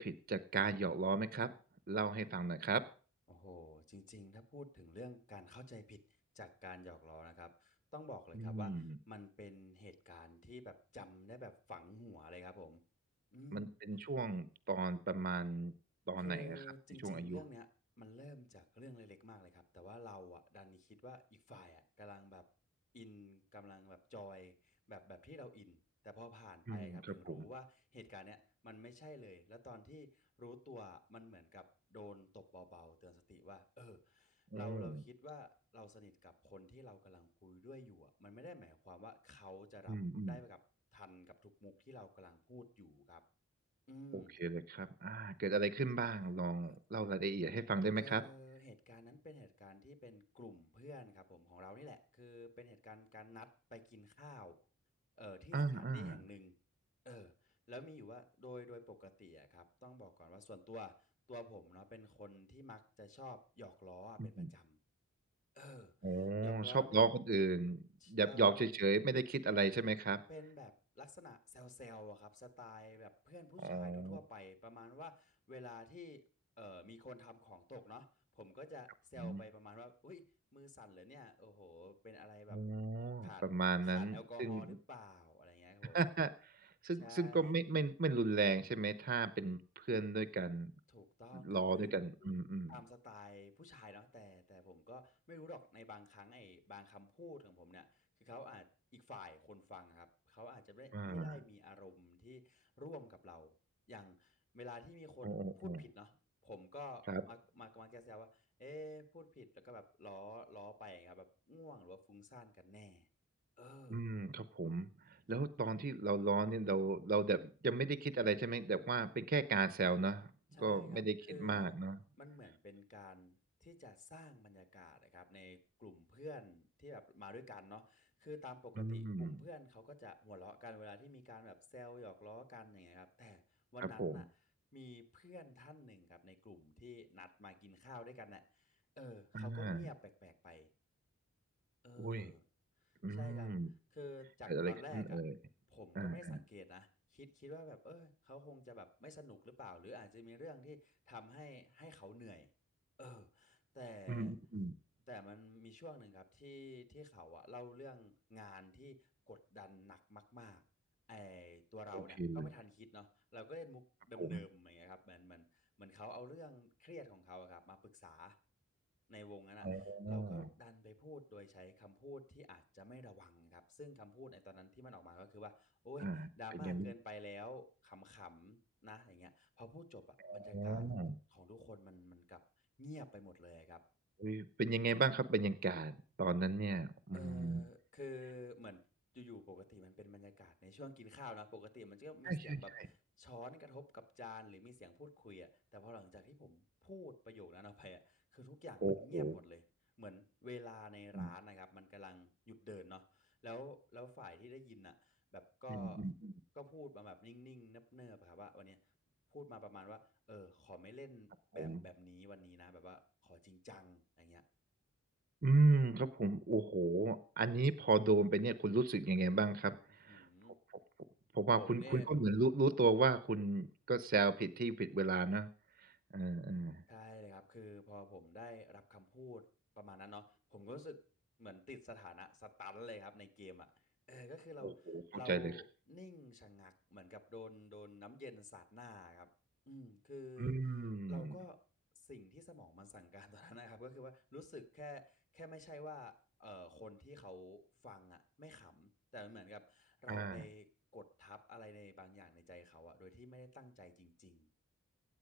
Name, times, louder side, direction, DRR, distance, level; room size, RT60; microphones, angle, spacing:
voice 1, 0.0-1.5 1.9-2.8 8.3-9.0 13.5-15.7 16.1-16.6 17.0-17.4 26.7-27.5 34.5-35.0 39.9-40.4 44.1-48.2 55.5-56.2 64.2-64.5 66.0-70.2 73.6-74.2 79.2-79.4 82.5-84.6 85.9-86.5 86.8-90.7 91.3-92.8 100.9-101.4 105.2-105.8 107.1-107.2 113.9-120.3 120.6-122.0 128.8-129.4 133.8-134.1 139.3-139.9 142.0-142.3 143.0-143.7 144.5-145.3 146.0-146.4 154.1-154.7 161.9-162.5 164.2-164.4 169.6-170.5 176.0-176.3 176.6-176.9 180.2-181.1 184.2-187.6 192.3-192.8 198.8-199.4 201.1-201.3 205.7-206.3 211.5-211.8 215.4-220.3 221.3-225.5 226.1-226.8 234.6-235.5 240.4-241.4 250.1-250.4, right 3 dB, 40° right, 15 dB, 0.7 m, -35 dB
voice 2, 3.3-6.0 6.3-12.8 13.3-13.7 16.2-17.7 18.0-22.4 22.9-40.0 40.3-40.6 40.9-43.2 43.9-44.4 46.6-46.8 47.9-54.6 55.2-56.5 57.0-60.9 61.3-64.8 65.5-67.0 68.0-68.7 70.3-76.2 76.6-78.1 78.3-80.2 80.5-82.6 83.2-83.4 83.8-86.1 87.0-87.5 90.9-92.3 92.7-98.6 98.9-103.5 103.9-106.1 106.4-113.1 113.6-114.0 120.5-121.7 122.2-133.4 133.7-134.2 134.7-140.7 141.8-142.4 143.1-143.5 143.9-145.2 145.7-152.5 153.0-154.3 155.1-159.0 159.3-160.6 161.1-165.5 165.8-168.3 169.1-176.1 176.4-180.0 180.3-180.8 181.3-182.4 182.8-183.8 187.1-188.8 189.1-199.6 200.0-206.0 206.5-208.8 209.3-210.0 210.3-214.4 220.1-220.6 221.6-222.1 226.9-229.4 229.8-231.0 231.4-233.7 234.1-239.3 239.7-240.5 241.1-241.6 242.1-246.1 246.4-250.7 250.9-254.5, left 2 dB, 35° left, 9 dB, 1.4 m, -53 dB
16.5 x 8.9 x 5.1 m, 0.38 s
head